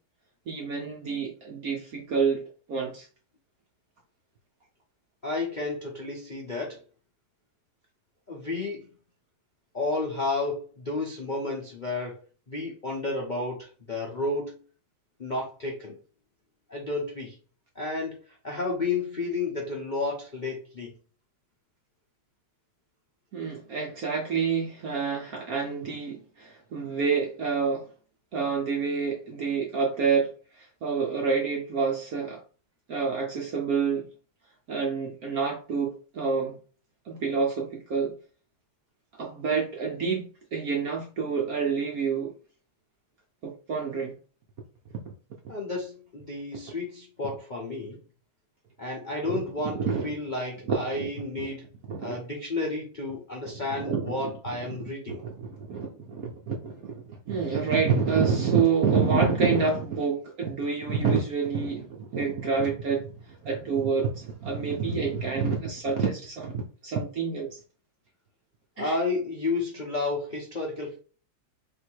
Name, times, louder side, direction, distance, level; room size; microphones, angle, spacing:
voice 1, 0.5-2.4 2.7-3.1 23.3-27.9 28.3-32.4 32.9-34.1 34.7-36.6 37.1-38.1 39.1-42.3 43.4-44.2 49.3-50.1 50.7-50.8 51.4-51.5 51.9-52.2 53.4-54.3 55.1-67.6 68.8-69.0, right 5 dB, 65° right, 0.9 m, -28 dB
voice 2, 5.2-6.8 8.3-8.9 9.7-12.2 12.5-14.6 15.2-16.0 16.7-17.4 17.8-18.2 18.4-20.9 45.5-48.0 48.8-51.6 52.0-55.2 68.8-71.0, left 3 dB, 50° left, 0.5 m, -31 dB
3.7 x 2.9 x 4.4 m
omnidirectional pair, 2.2 m